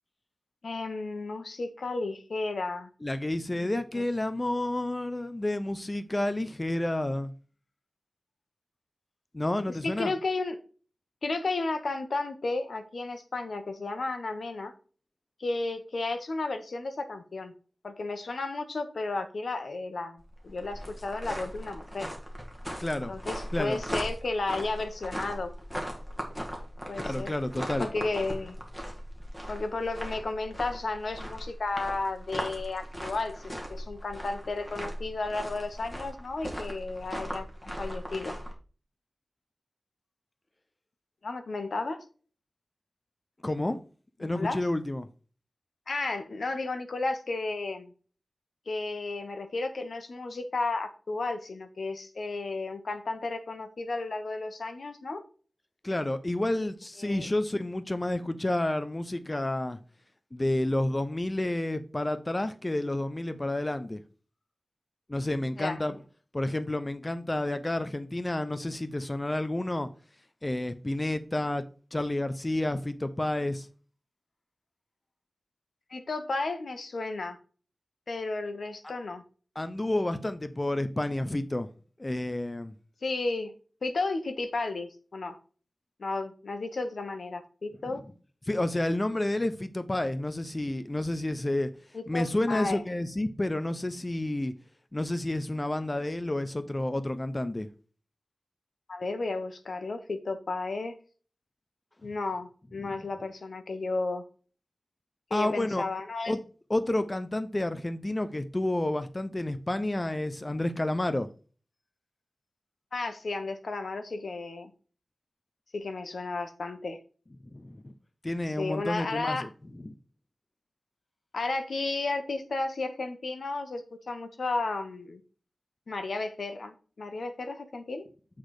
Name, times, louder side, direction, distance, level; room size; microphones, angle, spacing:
voice 1, 0.6-2.9 3.6-3.7 3.9-4.0 9.8-10.6 11.2-14.7 15.4-17.5 17.8-22.1 23.1-25.5 26.9-27.3 27.8-28.6 29.5-37.5 37.8-38.4 41.2-42.0 44.2-44.6 45.9-47.9 48.7-55.2 56.6-56.7 57.0-57.3 65.6-65.8 75.9-77.4 78.1-79.2 83.0-83.5 83.8-85.4 86.0-88.0 91.9-92.8 98.9-100.9 102.0-104.2 105.3-106.3 112.9-114.7 115.7-117.0 118.5-119.4 121.3-125.2 125.9-128.0, left 3 dB, 80° left, 1.1 m, -33 dB
voice 2, 3.0-7.3 9.3-10.1 22.8-23.1 23.5-23.8 27.0-27.9 43.4-43.8 44.2-45.1 55.8-59.8 60.3-64.0 65.1-66.0 66.3-69.9 70.4-71.6 71.9-73.7 79.6-81.7 82.0-82.7 87.9-88.0 88.5-91.7 92.1-94.5 94.9-97.7 102.9-103.0 105.3-105.8 106.3-106.4 106.7-111.3 117.5-117.9 118.2-119.5 119.8-119.9, left 1 dB, 25° left, 0.6 m, -30 dB
sound 1, 20.2-38.5, equal, 10° left, 2.1 m, -38 dB
8.5 x 4.1 x 4.8 m
wide cardioid pair, 90°, 0 cm